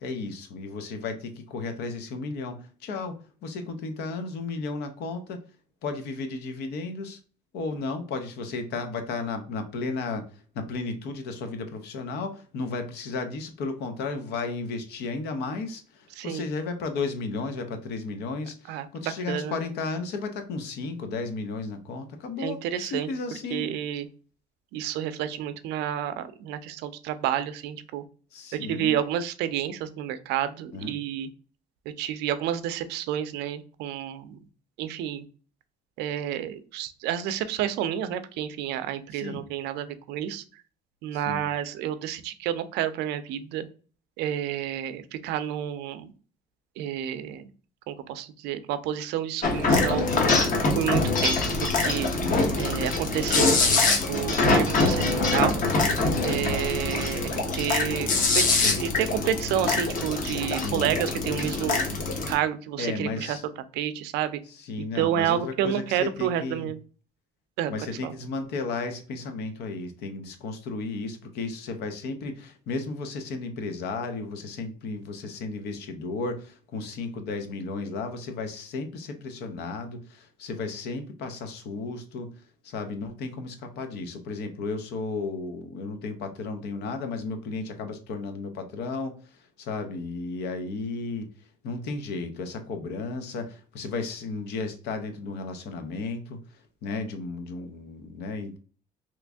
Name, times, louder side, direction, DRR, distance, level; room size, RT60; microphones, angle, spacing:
voice 1, 0.0-5.4 5.8-7.2 7.5-23.7 28.3-29.0 30.7-31.0 39.1-39.4 41.1-41.5 51.2-51.4 55.2-55.5 56.3-56.7 58.6-58.9 60.5-60.9 61.3-61.5 62.8-63.4 64.5-66.7 67.7-82.3 82.6-91.3 91.6-96.4 96.8-98.6, left 3 dB, 75° left, 7 dB, 0.7 m, -34 dB
voice 2, 16.2-16.5 18.7-19.6 22.4-23.1 23.5-24.1 24.7-28.0 28.7-31.3 32.0-34.4 34.8-35.2 36.0-40.4 41.0-43.7 44.2-46.1 46.8-47.5 47.9-50.1 50.7-52.1 52.6-55.5 56.2-58.1 58.3-61.8 62.3-63.4 63.7-64.4 64.9-66.8 67.6-67.7 68.0-68.1, right 10 dB, 85° right, 11 dB, 0.4 m, -30 dB
sound 1, 49.4-62.3, left 3 dB, 50° left, 0.9 m, -24 dB
3.0 x 2.5 x 3.4 m, 0.39 s
cardioid pair, 110°, 17 cm